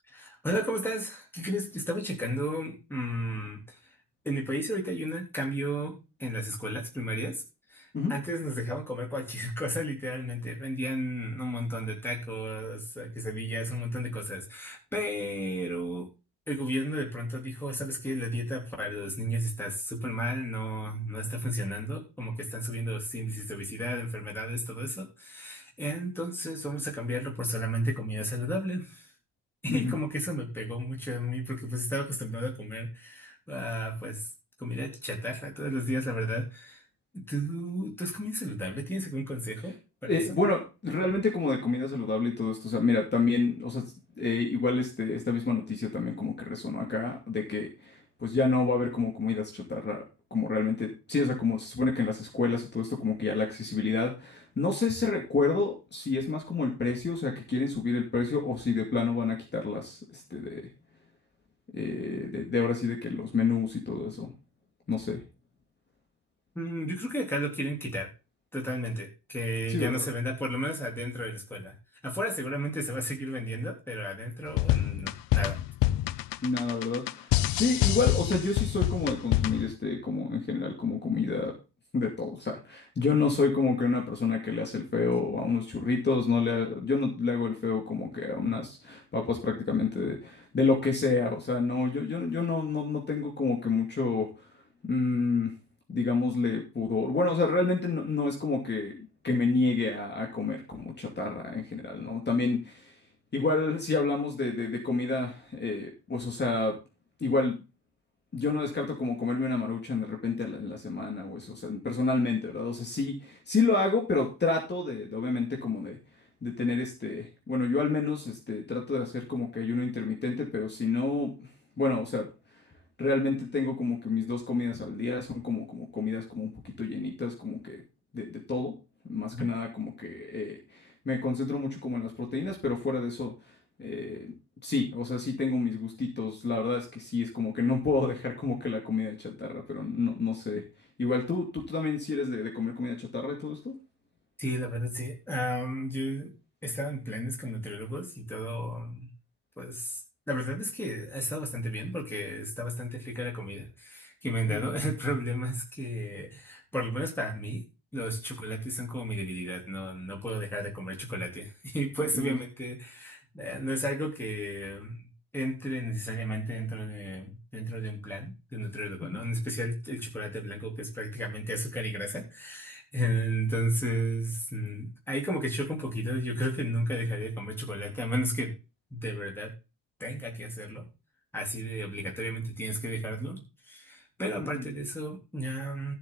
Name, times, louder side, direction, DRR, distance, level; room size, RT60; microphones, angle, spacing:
voice 1, 0.1-3.9 4.2-7.4 7.7-16.1 16.5-29.1 29.6-34.3 34.6-36.8 37.1-39.7 40.0-40.2 66.6-68.1 68.5-71.7 72.0-75.6 129.3-129.5 144.4-146.3 146.6-149.1 149.6-150.0 150.3-157.6 157.9-165.0 165.3-178.5 178.9-179.5 180.0-180.9 181.3-186.0, equal, 5° left, 0 dB, 3.6 m, -33 dB
voice 2, 40.0-43.8 44.2-50.0 50.3-60.6 61.7-64.3 64.9-65.2 69.7-69.9 76.4-81.5 81.9-94.5 94.8-95.5 95.9-102.9 103.3-106.8 107.2-107.5 108.3-116.0 116.4-121.5 121.8-122.3 123.0-126.5 126.8-127.7 128.1-128.7 129.1-133.3 133.8-134.3 134.6-140.6 141.0-143.7 154.5-154.6 162.2-162.3 169.0-169.2 184.5-184.7, left 4 dB, 25° left, 2 dB, 2.5 m, -29 dB
sound 1, 74.5-79.7, left 15 dB, 85° left, 0.7 m, -26 dB
14.0 x 7.8 x 4.1 m, 0.30 s
cardioid pair, 170°, 41 cm